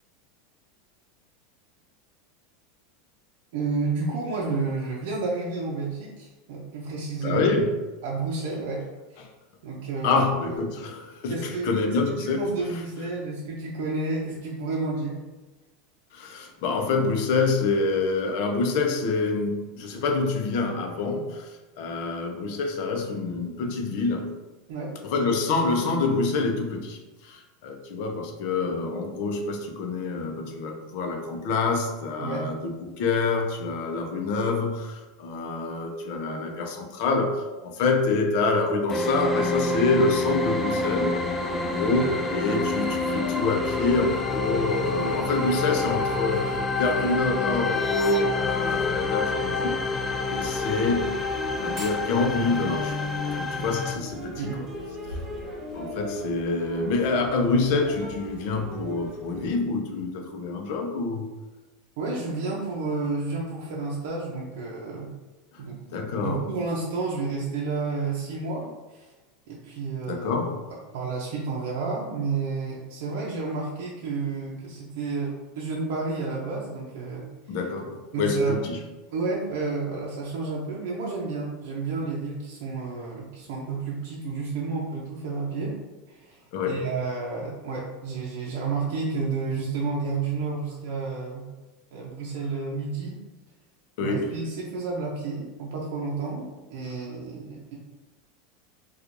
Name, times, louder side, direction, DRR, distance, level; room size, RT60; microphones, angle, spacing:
voice 1, 3.5-7.5 8.0-9.2 9.6-10.6 11.3-15.2 24.7-25.0 32.2-32.5 41.9-42.0 54.4-54.7 62.0-65.2 65.6-69.1 69.5-70.4 70.9-77.3 78.1-78.6 79.1-85.8 86.1-91.5 91.9-93.2 94.0-97.7, right 4 dB, 75° right, -4 dB, 0.6 m, -31 dB
voice 2, 7.2-7.7 10.0-12.4 16.1-24.3 25.0-41.1 41.5-49.8 50.3-51.1 51.6-53.0 53.4-54.5 55.1-55.2 55.7-61.3 65.9-66.5 70.1-70.6 77.5-78.8 86.5-86.9 94.0-94.3, left 3 dB, 60° left, 3 dB, 0.6 m, -26 dB
sound 1, 38.9-54.0, left 3 dB, 15° left, 0.3 m, -28 dB
sound 2, 40.8-59.6, left 1 dB, 30° right, 0.8 m, -38 dB
4.4 x 2.4 x 2.6 m, 1.1 s
supercardioid pair, 150°, 0 cm